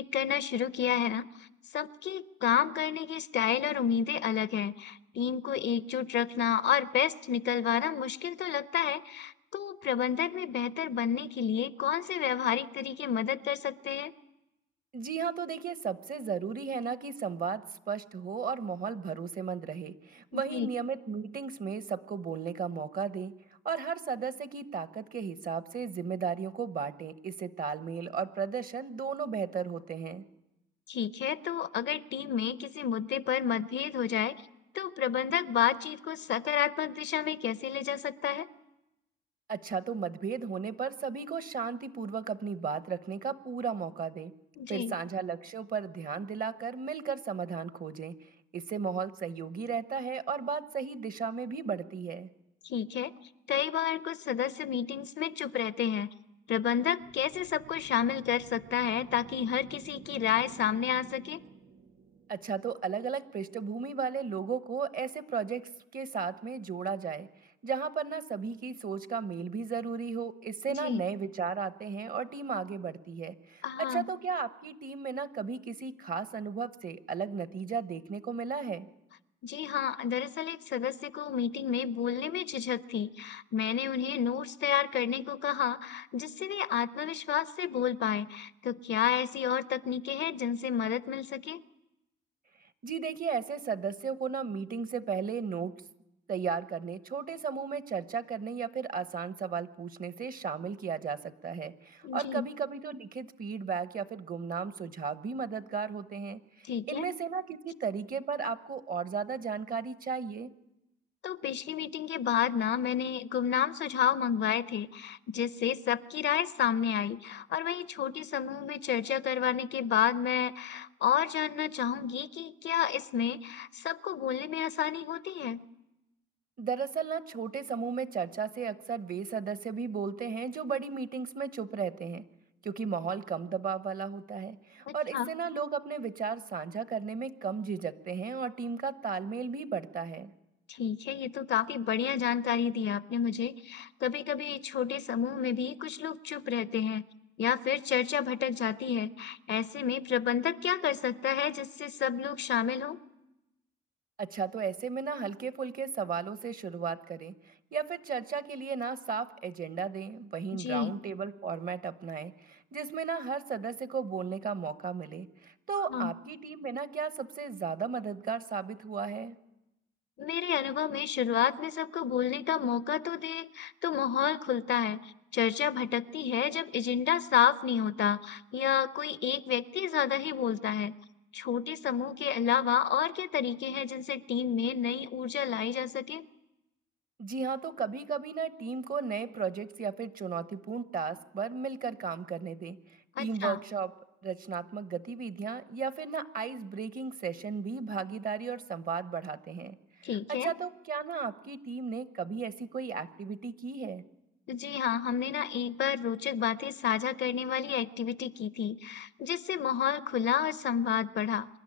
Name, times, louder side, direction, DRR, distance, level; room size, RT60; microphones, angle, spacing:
voice 1, 0.0-1.5 1.7-14.1 20.3-20.7 30.9-34.4 34.7-38.5 44.6-44.9 52.6-53.1 53.5-56.1 56.5-61.4 70.7-71.1 73.6-74.1 79.4-91.6 102.0-102.5 106.7-107.1 111.2-125.6 134.9-135.3 140.7-147.0 147.4-153.0 160.5-161.0 165.9-166.1 170.2-180.9 181.3-186.3 193.2-193.6 200.0-200.5 204.5-211.6, left 9 dB, 60° left, 16 dB, 0.7 m, -30 dB
voice 2, 14.9-23.3 23.6-30.2 39.5-44.3 44.7-48.1 48.5-52.3 62.3-67.3 67.6-78.9 92.8-95.7 96.3-110.5 126.6-132.2 132.6-140.3 154.2-169.4 187.2-192.8 193.2-193.9 194.2-204.0, right 6 dB, 45° right, 13 dB, 1.0 m, -35 dB
sound 1, 57.0-63.5, right 6 dB, 70° right, 4.7 m, -53 dB
26.0 x 11.5 x 9.7 m, 0.91 s
cardioid pair, 90°, 20 cm